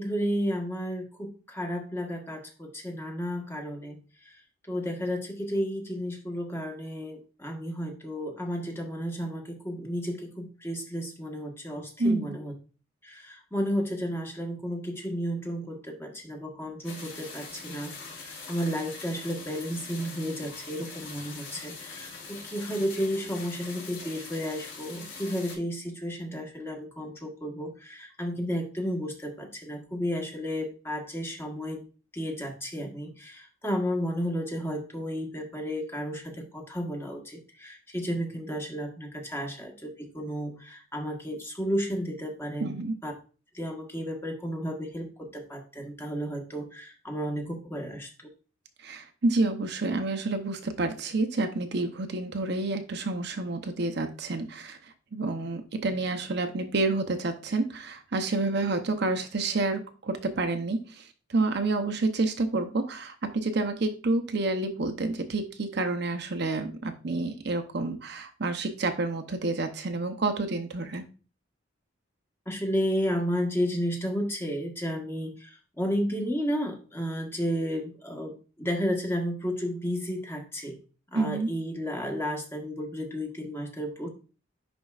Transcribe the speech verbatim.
ধরেই আমার খুব খারাপ লাগা কাজ করছে নানা কারণে। তো দেখা যাচ্ছে কি যে এই জিনিসগুলোর কারণে আমি হয়তো আমার যেটা মনে হচ্ছে আমাকে খুব নিজেকে খুব রেস্টলেস মনে হচ্ছে, অস্থির হুম, মনে হচ্ছে। মনে হচ্ছে যেন আসলে আমি কোনো কিছু নিয়ন্ত্রণ করতে পারছি না বা কন্ট্রোল করতে পারছি না। আমার লাইফটা আসলে ব্যালেন্সিং হয়ে যাচ্ছে এরকম মনে হচ্ছে। তো কিভাবে যে এই সমস্যাটা থেকে বের হয়ে আসবো? কিভাবে যে এই সিচুয়েশনটা আসলে আমি কন্ট্রোল করব? আমি কিন্তু একদমই বুঝতে পারছি না। খুবই আসলে বাজে সময় দিয়ে যাচ্ছি আমি। তো আমার মনে হলো যে হয়তো এই ব্যাপারে কারো সাথে কথা বলা উচিত। সেজন্য কিন্তু আসলে আপনার কাছে আসা। যদি কোনো আমাকে সলিউশন দিতে পারেন হুম। বা যদি আমাকে এই ব্যাপারে কোনোভাবে হেল্প করতে পারতেন তাহলে হয়তো আমার অনেক উপকারে আসতো। জি, অবশ্যই। আমি আসলে বুঝতে পারছি যে আপনি দীর্ঘদিন ধরেই একটা সমস্যার মধ্য দিয়ে যাচ্ছেন এবং এটা নিয়ে আসলে আপনি বের হতে চাচ্ছেন। আর সেভাবে হয়তো কারো সাথে শেয়ার করতে পারেননি। তো আমি অবশ্যই চেষ্টা করব। আপনি যদি আমাকে একটু ক্লিয়ারলি বলতেন যে ঠিক কী কারণে আসলে আপনি এরকম মানসিক চাপের মধ্য দিয়ে যাচ্ছেন এবং কতদিন ধরে? আসলে আমার যে জিনিসটা হচ্ছে যে আমি অনেকদিনই না আ যে আ দেখা যাচ্ছে যে আমি প্রচুর বিজি থাকছি। আ হুম, এই লা লাস্ট আমি বলব যে দুই তিন মাস ধরে প্র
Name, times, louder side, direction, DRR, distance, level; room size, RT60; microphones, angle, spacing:
voice 1, 0.0-4.3 4.7-12.5 13.0-31.8 32.1-43.1 43.5-48.1 72.5-80.8 81.1-84.1, equal, 10° left, 1 dB, 1.3 m, -32 dB
voice 2, 12.0-12.4 42.6-43.0 48.8-54.8 55.1-71.1 81.1-81.6, right 2 dB, 55° right, 7 dB, 0.7 m, -29 dB
sound 1, 16.8-25.5, left 4 dB, 75° left, 3.6 m, -43 dB
10.5 x 4.4 x 2.4 m, 0.35 s
head